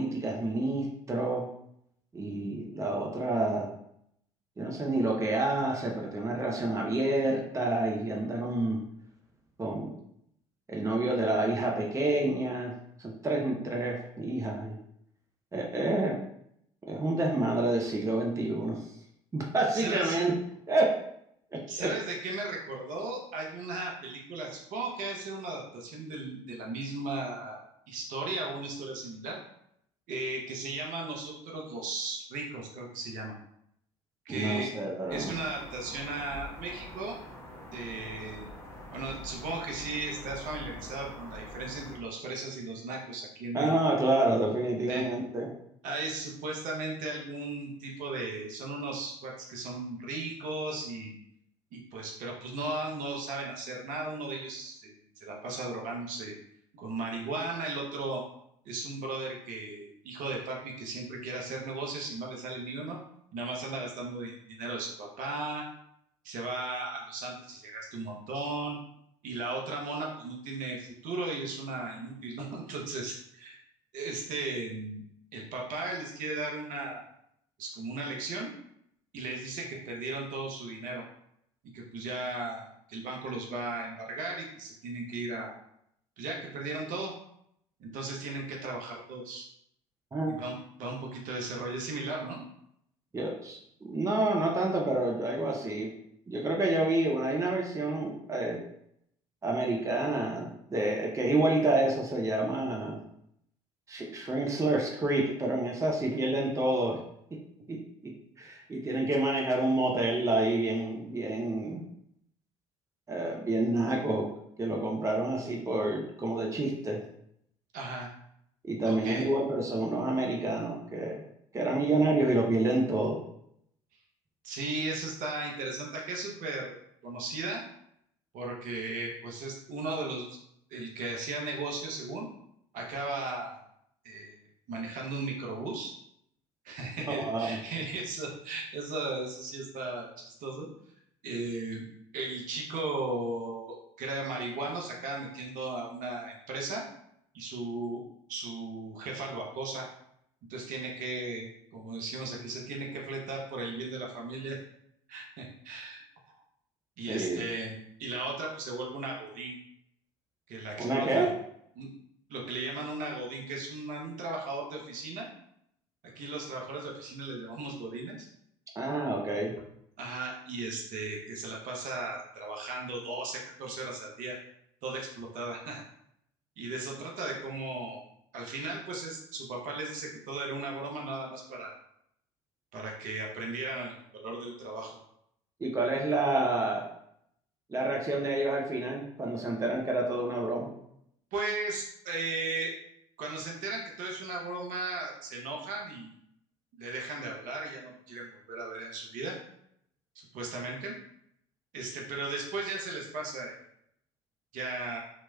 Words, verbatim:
políticas, ministros, y la otra, yo no sé ni lo que hace, pero tiene una relación abierta y anda con, con el novio de la hija pequeña. Son tres, tres hijas. y- eh, eh, es un desmadre del siglo veintiuno, ¿Sabes? básicamente. ¿Sabes de qué me recordó? Hay una película, supongo que debe ser una adaptación del- de la misma historia o una historia similar, eh, que se llama Nosotros los ricos, creo que se llama, No que sé, pero es una adaptación a México de, bueno, supongo que sí estás familiarizado con la diferencia entre los fresas y los nacos aquí en ah, México. claro, Sí. definitivamente. Hay supuestamente algún tipo de, son unos cuates que son ricos y y pues, pero pues no, no saben hacer nada. Uno de ellos se, se la pasa drogándose con marihuana, el otro es un brother que, hijo de papi, que siempre quiere hacer negocios y no le sale ni uno, y nada más anda gastando di- dinero de su papá, y se va a los antros y se gasta un montón, y la otra mona pues no tiene futuro y es una inútil, ¿no? Entonces, este, el papá les quiere dar una, pues como una lección y les dice que perdieron todo su dinero y que pues ya que el banco los va a embargar y que se tienen que ir a, pues ya que perdieron todo, entonces tienen que trabajar todos. Y va, un- va un poquito de ese rollo, es similar, ¿no? Yo, no, no tanto, pero algo así. Yo creo que yo vi una, hay una versión eh, americana de, que es igualita a eso, se llama Sh- Shrinksler's Creek, pero en esa sí pierden todo y, y tienen que manejar un motel ahí bien, bien, eh, bien naco, que lo compraron así por, como de chiste. Ajá, Y ok. también es igual, pero son unos americanos que, que eran millonarios y lo pierden todo. Sí, eso está interesante. Acá es súper conocida porque pues es uno de los, el que hacía negocios según, acaba eh, manejando un microbús. Ah, Eso, eso, eso sí está chistoso. Eh, el chico que era marihuano se acaba metiendo a una empresa y su, su jefa lo acosa. Entonces tiene que, como decimos aquí, se tiene que fletar por el bien de la familia. Y sí. este, y la otra pues se vuelve una godín que la ¿Una qué? explotan. Un- lo que le llaman una godín, que es una- un trabajador de oficina. Aquí los trabajadores de oficina les llamamos godines. Ah, ok. Ajá, y este, que se la pasa trabajando doce catorce horas al día, toda explotada. Y de eso trata, de cómo al final, pues es, su papá les dice que todo era una broma nada más para, para que aprendieran el valor del trabajo. ¿Y cuál es la, la reacción de ellos al final cuando se enteran que era toda una broma? Pues eh, cuando se enteran que todo es una broma, se enojan y le dejan de hablar y ya no lo quieren volver a ver en su vida, supuestamente. Este, pero después ya se les pasa y ya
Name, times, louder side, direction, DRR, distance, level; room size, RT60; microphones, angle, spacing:
voice 1, 0.0-1.4 2.1-3.7 4.6-8.8 9.6-9.9 10.7-12.7 13.0-14.8 15.5-16.2 16.9-18.8 19.3-20.3 20.7-21.0 21.5-21.9 34.3-35.3 43.5-45.5 90.1-90.3 93.1-95.9 96.3-98.6 99.4-103.0 103.9-107.0 107.7-107.8 108.4-111.8 113.1-114.3 114.6-117.0 118.6-121.2 121.5-123.2 137.2-137.6 157.1-157.4 160.8-161.3 168.8-169.5 185.6-186.8 187.7-190.7, right 2 dB, 20° right, -1 dB, 0.6 m, -29 dB
voice 2, 19.7-20.2 21.7-27.6 27.9-29.4 30.1-33.3 34.3-34.8 35.1-37.2 37.7-38.5 38.9-43.8 44.9-45.1 45.8-51.2 51.7-54.9 55.2-56.3 56.8-58.2 58.7-63.0 63.3-65.7 66.2-68.8 69.2-73.6 73.9-75.0 75.3-77.0 77.6-78.5 79.1-81.0 81.7-85.6 86.2-87.1 87.8-89.5 90.3-92.4 117.7-118.1 118.8-119.3 124.4-126.8 127.0-127.6 128.3-130.4 130.7-132.3 132.7-133.6 134.0-134.4 134.7-136.0 136.6-140.7 141.2-141.9 142.1-146.8 147.3-148.0 148.3-149.9 150.5-154.6 155.1-156.0 157.0-159.6 160.5-161.3 161.8-161.9 162.3-165.3 166.0-168.3 170.0-174.4 174.8-175.8 176.6-178.0 178.3-181.7 182.7-185.0 191.3-192.7 193.2-196.1 196.8-199.4 200.3-200.9 201.7-203.5 204.5-205.0, right 3 dB, 55° right, -1 dB, 0.7 m, -36 dB
sound 1, 35.1-42.0, left 1 dB, 15° left, 1.2 m, -45 dB
2.9 x 2.9 x 2.2 m, 0.72 s
hypercardioid pair, 60°, 16 cm